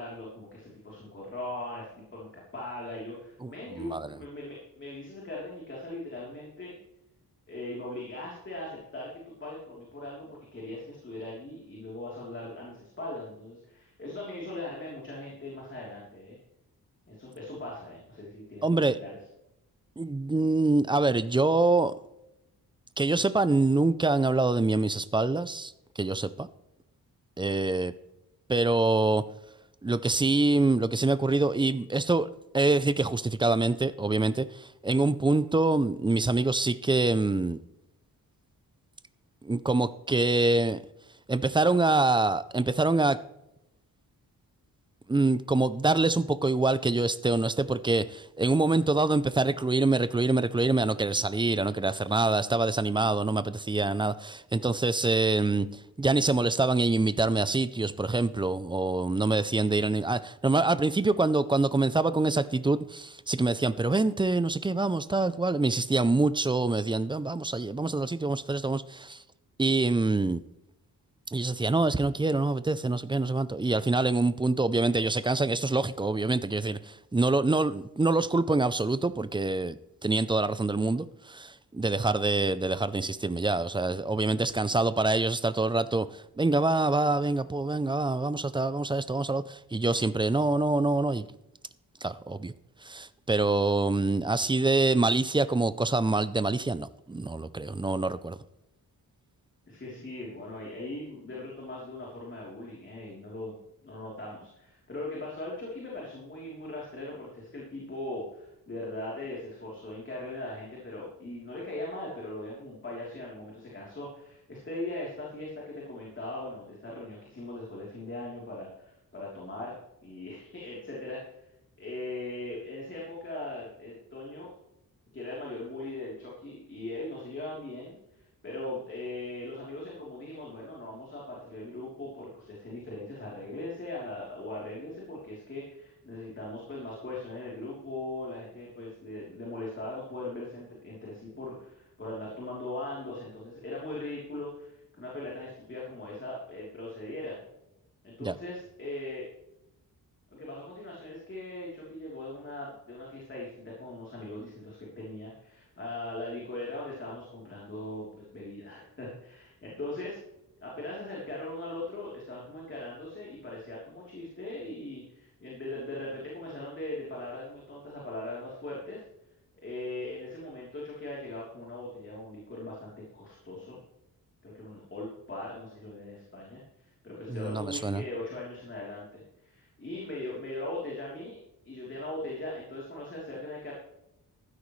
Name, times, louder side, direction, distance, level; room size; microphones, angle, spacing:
voice 1, 0.0-6.7 7.5-16.4 17.1-19.2 99.7-103.5 103.8-119.8 120.0-121.4 121.8-124.5 125.1-127.9 128.4-147.4 148.0-149.3 150.3-160.2 160.6-169.0 169.6-173.8 174.4-176.6 177.0-181.4 181.6-183.7, left 2 dB, 30° left, 3.3 m, -40 dB
voice 2, 3.4-4.1 18.6-19.0 20.0-21.9 23.0-26.5 27.4-27.9 28.5-29.2 29.8-32.3 32.5-37.6 39.4-40.8 41.3-43.2 45.1-55.7 56.0-69.2 69.6-70.4 71.3-91.3 92.0-92.5 92.8-98.4 148.2-148.3 177.3-178.0, right 2 dB, 15° right, 0.4 m, -25 dB
15.0 x 12.5 x 3.2 m
wide cardioid pair, 170°, 38 cm